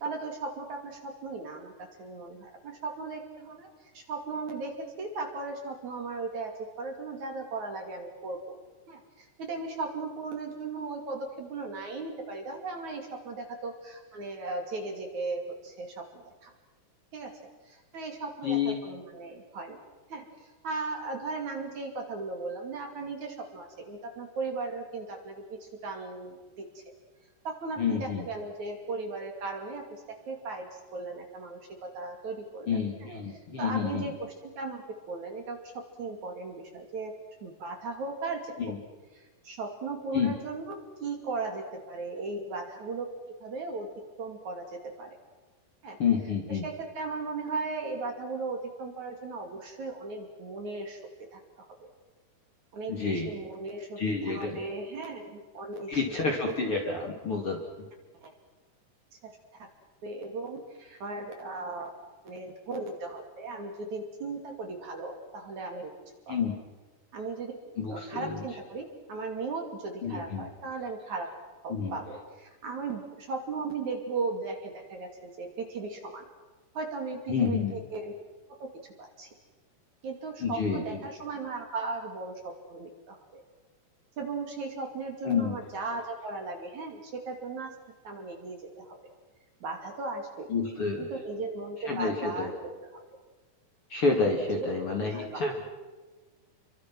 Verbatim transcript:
তাহলে তো ওই স্বপ্নটা আপনার স্বপ্নই না, আমার কাছে মনে হয়। আপনার স্বপ্ন দেখতে হবে, স্বপ্ন আমি দেখেছি, তারপরে স্বপ্ন আমার ওইটা অ্যাচিভ করার জন্য যা যা করা লাগে আমি করবো। হ্যাঁ, যদি আমি স্বপ্ন পূরণের জন্য ওই পদক্ষেপ গুলো নাই নিতে পারি, তাহলে আমার এই স্বপ্ন দেখা তো মানে জেগে জেগে হচ্ছে স্বপ্ন দেখা, ঠিক আছে? এই স্বপ্ন দেখার কোনো জি। মানে হয় না। হ্যাঁ, আহ ধরেন আমি যে এই কথাগুলো বললাম যে আপনার নিজের স্বপ্ন আছে, কিন্তু আপনার পরিবারের কিন্তু আপনাকে পিছু টান দিচ্ছে, তখন আপনি হুম, দেখা হুম। গেল যে পরিবারের কারণে আপনি স্যাক্রিফাইস করলেন, একটা মানসিকতা তৈরি করলেন। হুম, হ্যাঁ, হুম, তো হুম, হুম, আপনি হুম, যে কোশ্চেনটা আমাকে করলেন এটা সবচেয়ে ইম্পর্টেন্ট বিষয়, যে বাধা হোক আর যাই হুম, হোক, স্বপ্ন হুম, পূরণের জন্য কি করা যেতে পারে, এই বাধাগুলো কিভাবে অতিক্রম করা যেতে পারে। হ্যাঁ, হুম, হুম, তো হুম। সেক্ষেত্রে আমার মনে হয় এই বাধাগুলো অতিক্রম করার জন্য অবশ্যই অনেক মনের শক্তি থাকতে হবে। অনেক জি, বেশি মনের জি, শক্তি জি, এটা থাকবে, হ্যাঁ? অনেক বেশি ইচ্ছা শক্তি যেটা বলতে চাচ্ছেন। বিশ্বাস থাকবে এবং আমার আ মানে ধরে নিতে হবে। আমি যদি চিন্তা করি ভালো, তাহলে আমি কিছু হুম, পাবো। আমি যদি আ বুঝতে খারাপ পেরেছি। চিন্তা করি, আমার নিয়ত যদি হুম, খারাপ হুম, হয়, তাহলে আমি খারাপ হ হুম, পাবোই। আমি স্বপ্ন আমি দেখবো, দেখে দেখা গেছে যে পৃথিবী সমান। হয়তো আমি হুম, পৃথিবীর হুম, থেকে ছোট কিছু পাচ্ছি। কিন্তু জি, স্বপ্ন জি। দেখার সময় আমার আকাশ বড় স্বপ্ন দেখতে হবে। এবং সেই স্বপ্নের জন্য হুম, আমার যা, যা করা লাগে, হ্যাঁ? সেটার জন্য আস্তে, আস্তে আমার এগিয়ে যেতে হবে। বাধা তো আসবেই। বুঝতে কিন্তু পেরেছি। নিজের মনকে সেটাই, বারবার সেটাই। বলতে হবে। সেটাই, নিজের সেটাই। মনকে মানে ইচ্ছা বারবার।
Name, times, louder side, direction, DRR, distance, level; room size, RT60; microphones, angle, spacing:
voice 1, 0.0-3.7 3.9-8.6 8.9-16.5 17.1-17.3 17.7-19.8 20.1-20.2 20.6-26.8 27.4-37.1 37.4-38.5 39.1-43.9 44.2-45.1 45.8-46.0 46.5-51.0 51.3-51.7 52.7-56.6 58.2-58.3 59.2-59.3 59.6-59.7 60.0-61.9 62.3-65.9 66.3-66.4 67.1-67.6 67.9-71.3 71.6-76.2 76.7-78.1 78.6-78.7 79.0-79.3 80.0-83.4 84.2-87.7 88.0-89.0 89.6-90.5 90.9-93.0 94.3-94.7 95.1-95.4, right 3 dB, 50° right, 3 dB, 3.5 m, -37 dB
voice 2, 18.4-18.8 27.8-28.3 32.7-34.1 38.6-38.8 40.1-40.3 46.0-46.6 52.9-53.3 54.0-54.6 55.9-57.9 66.3-66.5 67.8-68.4 70.0-70.5 71.7-71.9 77.3-77.8 80.4-81.0 85.2-85.6 90.5-91.1 91.8-92.5 93.9-95.5, left 5 dB, 40° left, 1 dB, 2.8 m, -29 dB
29.0 x 23.5 x 6.1 m, 1.2 s
omnidirectional pair, 4.9 m